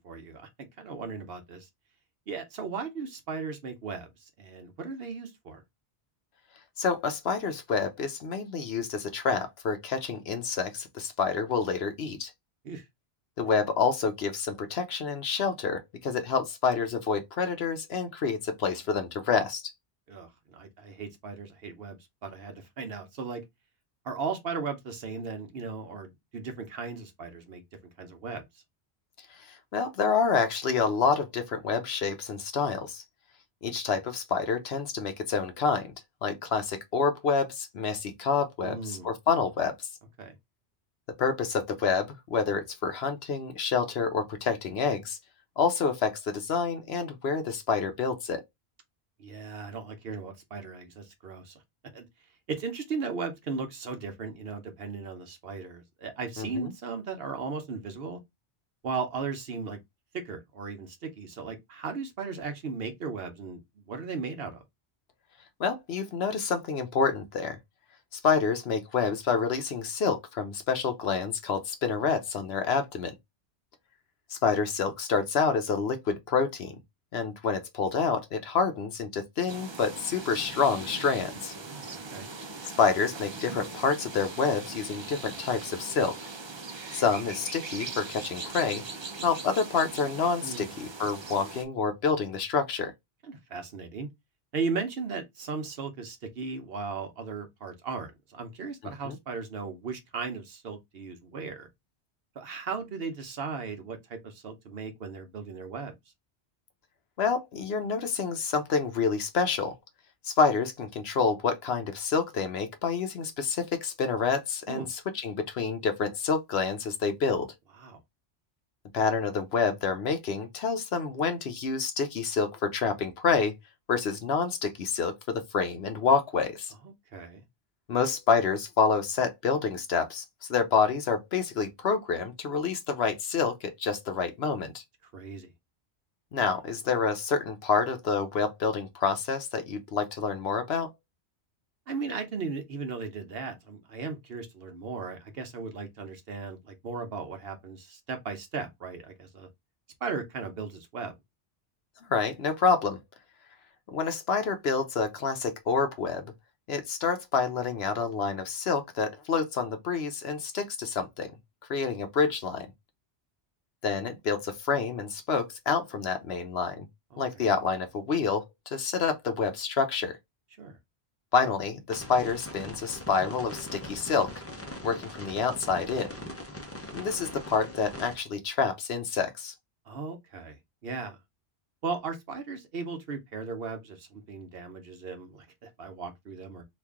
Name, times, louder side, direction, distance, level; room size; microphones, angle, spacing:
voice 1, 0.0-1.7 2.3-5.6 12.6-12.8 20.1-23.4 24.0-27.6 28.0-28.5 38.6-39.1 40.2-40.4 49.2-51.6 51.9-52.0 52.5-58.2 58.8-59.8 60.1-63.6 63.9-64.6 81.6-82.3 90.4-90.7 93.3-94.1 94.5-101.7 102.4-105.9 114.7-114.9 117.8-118.0 126.8-127.4 135.1-135.5 141.9-149.5 150.0-151.1 167.1-167.5 170.6-170.8 179.9-181.2 181.8-186.6, right 5 dB, 65° right, 1.0 m, -37 dB
voice 2, 6.8-12.3 13.4-19.7 29.5-33.0 33.6-35.9 36.2-39.7 41.2-45.2 45.6-48.4 56.4-56.7 65.6-67.6 68.1-73.1 74.4-76.7 77.1-81.5 82.8-86.2 86.9-88.8 89.2-92.9 99.0-99.2 107.2-109.8 110.2-117.5 118.9-123.5 123.9-126.7 127.9-130.2 130.5-134.8 136.3-140.9 152.1-153.0 153.9-156.3 156.7-161.3 161.7-162.7 163.8-166.9 167.2-170.1 171.3-174.3 174.8-176.2 176.9-179.5, left 5 dB, 70° left, 0.9 m, -28 dB
sound 1, 79.5-91.7, right 3 dB, 40° right, 0.4 m, -40 dB
sound 2, 171.9-178.2, left 1 dB, 15° left, 0.6 m, -41 dB
2.9 x 2.5 x 3.5 m
omnidirectional pair, 1.1 m